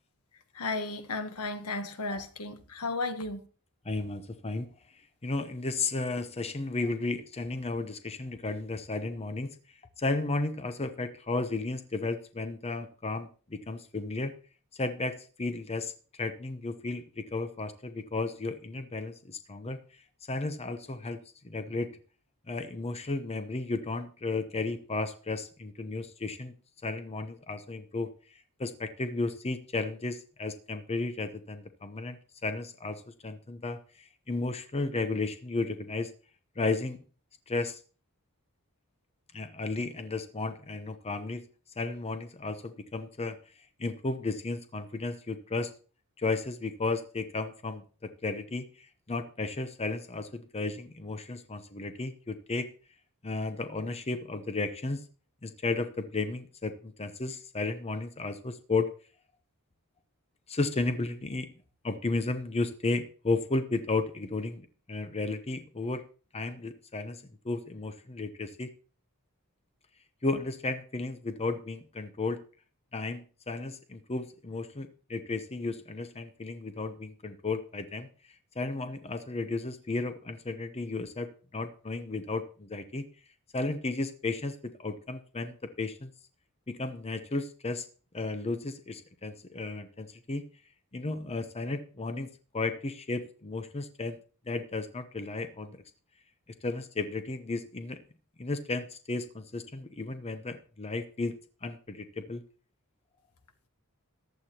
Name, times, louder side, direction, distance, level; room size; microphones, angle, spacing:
voice 1, 0.5-3.5, left 3 dB, 85° left, 1.3 m, -34 dB
voice 2, 3.8-4.7 5.2-9.6 10.0-14.3 14.7-19.8 20.3-22.0 22.5-26.5 26.8-28.1 28.6-36.1 36.6-37.0 37.5-37.8 39.3-41.4 41.8-43.4 43.8-45.7 46.2-48.7 49.1-52.7 53.2-55.1 55.4-58.9 60.5-61.5 61.8-66.1 66.3-68.7 70.2-72.4 72.9-78.1 78.6-83.1 83.5-86.1 86.7-87.9 88.1-90.4 90.9-94.2 94.5-95.8 96.6-98.0 98.4-102.4, left 3 dB, 30° left, 0.8 m, -34 dB
14.5 x 10.5 x 2.9 m
head